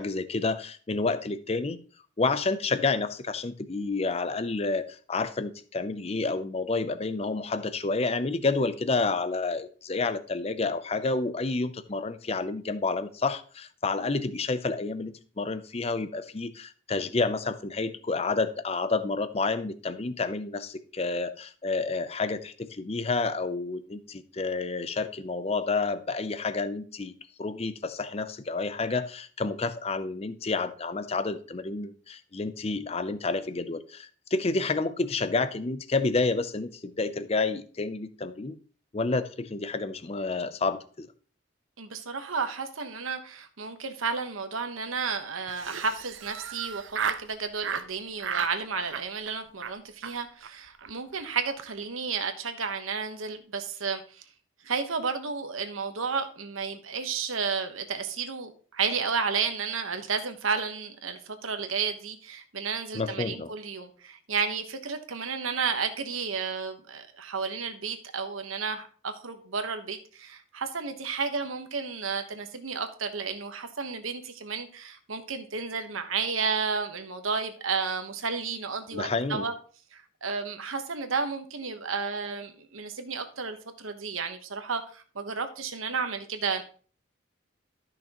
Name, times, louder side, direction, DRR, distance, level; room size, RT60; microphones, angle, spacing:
voice 1, 0.0-1.8 2.2-27.1 27.4-38.6 38.9-41.1 62.9-63.5 78.9-79.5, left 3 dB, 30° left, 12 dB, 0.5 m, -29 dB
voice 2, 41.8-54.2 54.6-79.5 79.9-86.6, right 5 dB, 85° right, 7 dB, 1.2 m, -32 dB
Laughter, 45.5-47.3 47.6-47.9 48.2-48.6 48.9-49.3 49.6-49.7 50.0-50.1 50.4-50.5 50.7-50.9 51.2-51.5, right 7 dB, 70° right, 0.5 m, -34 dB
13.0 x 5.9 x 3.0 m, 0.41 s
head